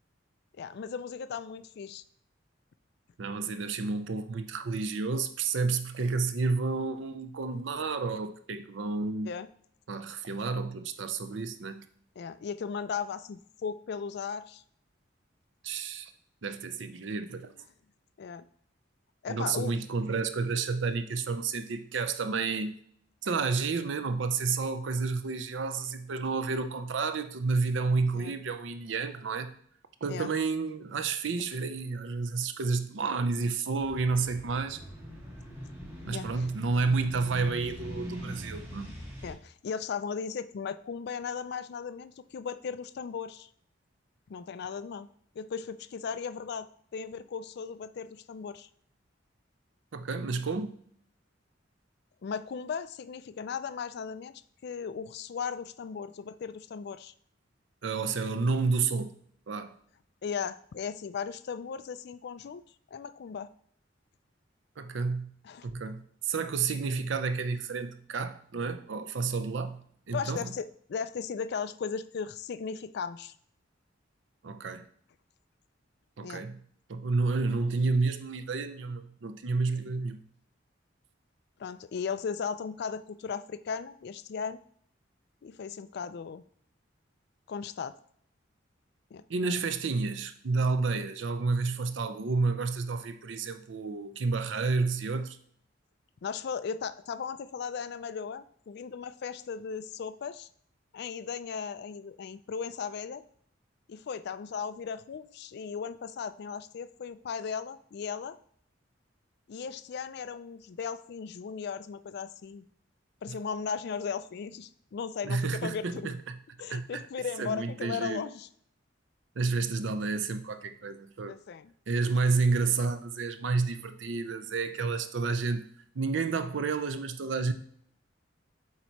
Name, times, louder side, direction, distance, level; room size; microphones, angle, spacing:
voice 1, 0.6-2.0 9.2-9.5 12.2-14.6 18.2-18.4 19.2-19.7 28.1-28.4 30.1-30.3 36.1-36.5 39.2-43.5 44.3-45.1 45.4-48.7 52.2-54.3 54.6-57.1 60.2-62.6 62.9-63.5 65.4-65.7 70.1-73.3 76.2-76.5 81.6-84.6 85.4-86.4 87.5-87.9 89.1-89.2 96.2-100.5 100.9-103.2 103.9-108.4 109.5-112.6 113.2-116.1 116.6-118.5 121.3-121.7 122.2-122.4, left 6 dB, 60° left, 0.4 m, -37 dB
voice 2, 3.2-9.3 9.9-11.8 15.6-16.1 16.4-17.5 19.3-22.8 23.2-29.5 30.0-34.8 36.1-39.0 49.9-50.8 57.8-59.1 59.5-59.8 64.8-65.3 65.6-70.5 74.4-74.9 76.2-76.6 76.9-80.2 89.3-95.4 113.3-113.4 115.2-116.4 116.7-117.0 117.4-118.2 119.4-121.4 121.9-125.7 125.9-127.5, right 4 dB, 70° right, 0.5 m, -30 dB
sound 1, 33.8-39.3, equal, 10° right, 1.3 m, -43 dB
8.1 x 2.9 x 4.5 m
head